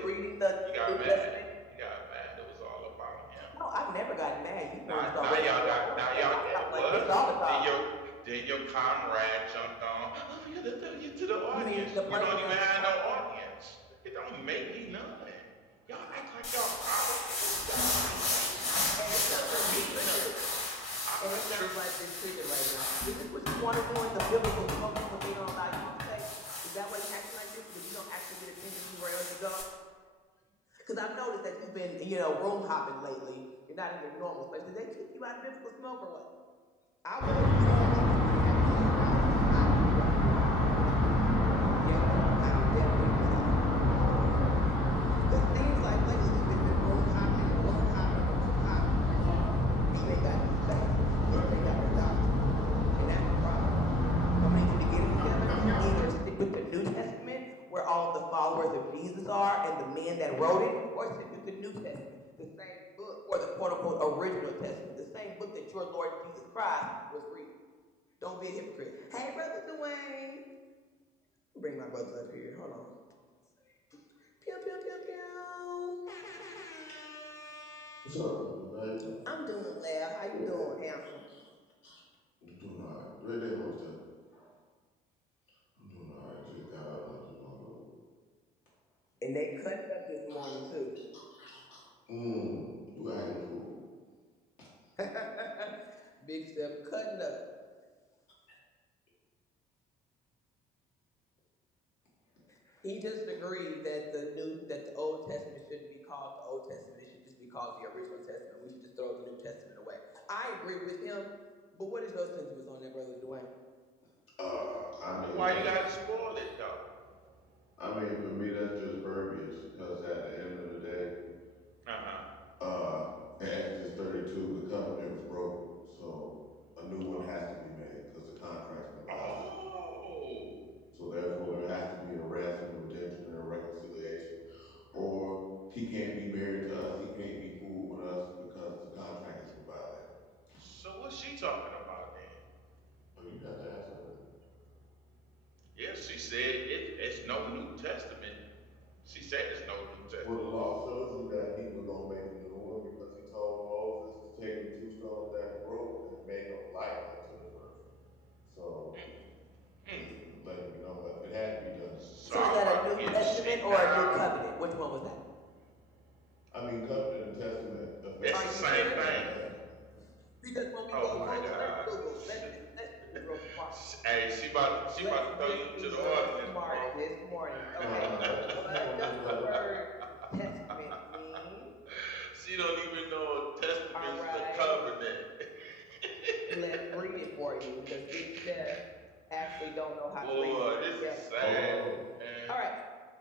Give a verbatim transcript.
reading the you got New mad. Testament. You got mad. It was all about him. No, I've never gotten mad. You now, now y'all got, now y'all got what? Then your, then your comrade jumped on. Oh, you gotta tell you to the audience. You don't even have no audience. It don't make me none. Y'all act like y'all powerful. And it's not for me, but and it's not like they treat it right now. This is what you want to ruin the biblical focus of being on life. Is that why you acting like this? Because you don't actually get attention to where else to go? Because I've noticed that you've been, you know, room hopping lately. You're not in your normal space. Did they kick you out of biblical smoke or what? I was. Yeah, I'm definitely. Because things like lately you've been room hopping, room hopping, room hopping. You ain't got the space. You ain't got the doctor. And that's the problem. I mean, to get it together, you either stick with the New Testament, where all of the followers of Jesus are and the men that wrote it, or stick with the New Testament, the same book, or the quote-unquote original testament, the same book that your Lord Jesus Christ was reading. Don't be a hypocrite. Hey, Brother Dwayne. Bring my brothers up here. Hold on. Pew, pew, pew, pew. What's up, man? I'm doing well. How you doing, handsome? I'm doing all right. Great day, what's that? I'm doing all right. Just got out not too long ago. And they cut up this morning, too. Mmm, you ain't cool. Big stuff cutting up. He just agreed that the new that the Old Testament shouldn't be called the Old Testament. It should just be called the original Testament. We should just throw the New Testament away. I agree with him, but what is your sentiments on that, Brother Dwayne? Uh, I mean, why you gotta spoil it though? I mean, for me, that's just verbiage because at the end of the day, uh-huh. uh, in Exodus thirty-two, the covenant was broken, so a new one has to be made because the contract's been violated. So therefore, there has to be a ransom, redemption, and a reconciliation. Or he can't be married to us, he can't be cool with us because the contract has been violated. So what's she talking about then? Oh, you got to ask her. Yeah, she said it, it's no New Testament. She said it's no New Testament. Well, the law shows you that he was going to make a new one because he told Moses to take the two stones that broke and make a light unto the earth. So, mm. let me know, but it had to be done. So, so is that a New Testament or a New Covenant? Which one was that? I mean, Covenant and Testament. It's the same thing. Because when we oh go my God. Google, let's, let's hey, she about, she about to throw you to the audience. Smart this morning. Oh, what does the word testament mean? She don't even know testament is the covenant. Let's read it for you because Big Steph actually don't know how to read it. Boy, this is sad. All right.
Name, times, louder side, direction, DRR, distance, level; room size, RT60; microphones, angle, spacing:
voice 1, 0.0-1.4 3.4-7.6 11.5-13.2 16.1-16.2 19.0-20.3 21.2-26.3 26.6-29.6 30.7-33.4 33.7-34.9 35.1-36.2 37.0-40.3 41.2-41.3 41.8-42.0 42.4-43.4 45.1-48.8 49.9-52.4 53.0-53.7 54.4-57.4 57.7-61.2 61.4-62.2 62.6-66.8 67.1-67.5 68.2-70.4 71.5-72.9 74.5-78.1 79.3-81.2 89.2-90.9 95.0-95.7 96.2-97.4 102.8-105.6 106.1-107.1 107.5-108.7 109.0-110.0 110.3-111.3 111.7-113.5 162.3-165.1 168.3-169.0 170.0-170.1 170.4-172.5 172.8-173.7 175.0-176.3 176.5-178.1 178.5-179.8 180.3-181.7 183.9-184.7 186.5-188.8 189.3-190.6 191.0-191.2 192.5-192.8, left 1 dB, 15° left, 2 dB, 0.5 m, -37 dB
voice 2, 0.7-1.4 1.7-3.6 4.8-7.1 7.5-7.8 8.2-13.8 14.0-15.4 15.9-18.8 19.3-20.5 21.1-21.7 115.2-116.9 121.9-122.3 127.1-127.2 129.1-130.7 140.6-142.4 145.8-148.3 149.1-150.3 159.0-159.1 159.8-160.1 162.0-164.2 168.2-169.3 170.9-171.9 172.2-172.5 173.0-176.9 177.5-178.4 179.0-179.1 179.5-179.6 181.3-181.4 181.9-186.6 187.6-188.8 189.4-189.7 190.2-191.9 192.2-192.6, right 4 dB, 65° right, 4 dB, 0.5 m, -35 dB
sound 1, 16.4-29.6, left 2 dB, 35° left, 0.9 m, -34 dB
sound 2, 37.2-56.0, left 1 dB, 65° left, 1.1 m, -27 dB
voice 3, 78.0-79.2 79.8-79.9 80.3-80.6 81.0-81.4 81.8-82.0 82.4-83.9 84.3-84.5 85.8-87.8 90.3-90.5 91.1-91.8 92.1-93.8 114.4-115.6 116.4-116.5 117.8-121.1 122.6-123.1 123.4-126.3 126.8-129.4 130.9-135.4 135.7-138.3 138.5-140.1 140.5-140.6 143.2-144.2 150.2-157.2 157.5-157.7 158.5-158.9 159.9-162.0 166.5-169.5 171.0-171.2 177.8-179.5 188.3-188.6 191.4-191.9, left 2 dB, 80° left, -6 dB, 1.0 m, -39 dB
2.7 x 2.3 x 2.9 m, 1.5 s
hypercardioid pair, 65°, 19 cm